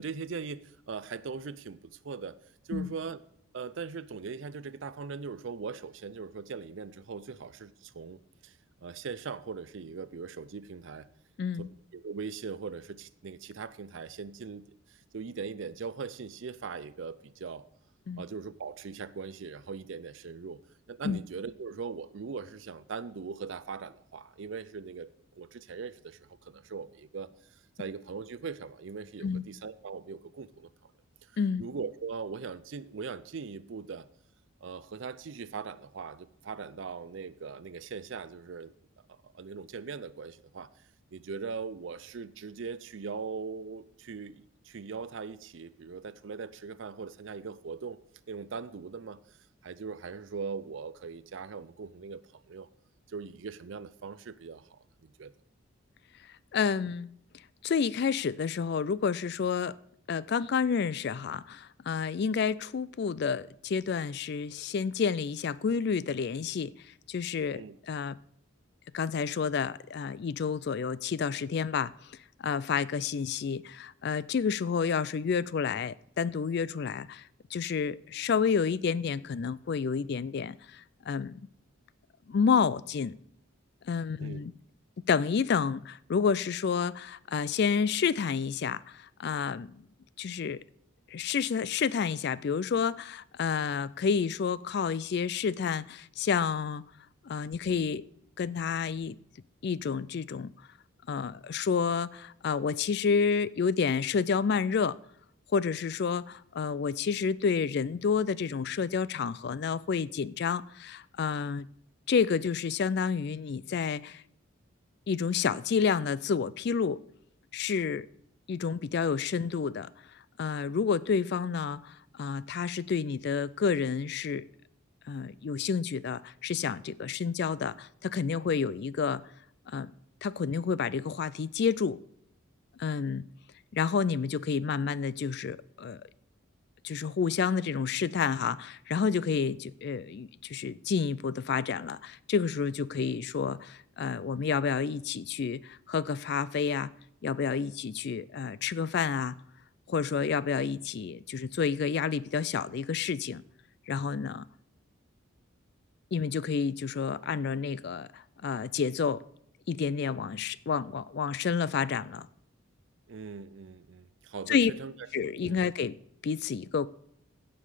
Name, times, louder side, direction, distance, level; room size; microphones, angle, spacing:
voice 1, 0.0-2.4 2.7-3.2 3.5-11.1 11.6-17.7 18.2-20.6 20.9-27.3 27.8-30.7 31.6-34.1 34.6-38.7 39.1-40.7 41.1-48.0 48.3-49.2 49.6-52.7 53.1-55.3 67.5-67.8 84.2-84.4 163.1-164.9 165.4-165.6, right 5 dB, 60° right, 0.5 m, -40 dB
voice 2, 56.5-57.1 57.6-59.8 60.1-66.7 67.1-68.2 68.9-77.2 77.5-81.4 82.3-83.1 83.8-84.5 85.1-89.8 90.2-90.6 91.1-96.8 97.2-98.0 98.4-99.2 99.6-100.5 101.1-105.0 105.5-111.7 112.1-114.2 115.1-117.0 117.5-118.1 118.5-119.9 120.4-124.5 125.1-129.3 129.7-129.9 130.2-132.0 132.8-133.3 133.7-136.0 136.8-146.9 147.2-149.4 149.9-153.4 153.9-154.4 156.1-159.2 159.7-162.3 164.5-164.7 165.1-166.0 166.2-166.9, left 6 dB, 50° left, 0.3 m, -30 dB
16.0 x 5.6 x 4.9 m
head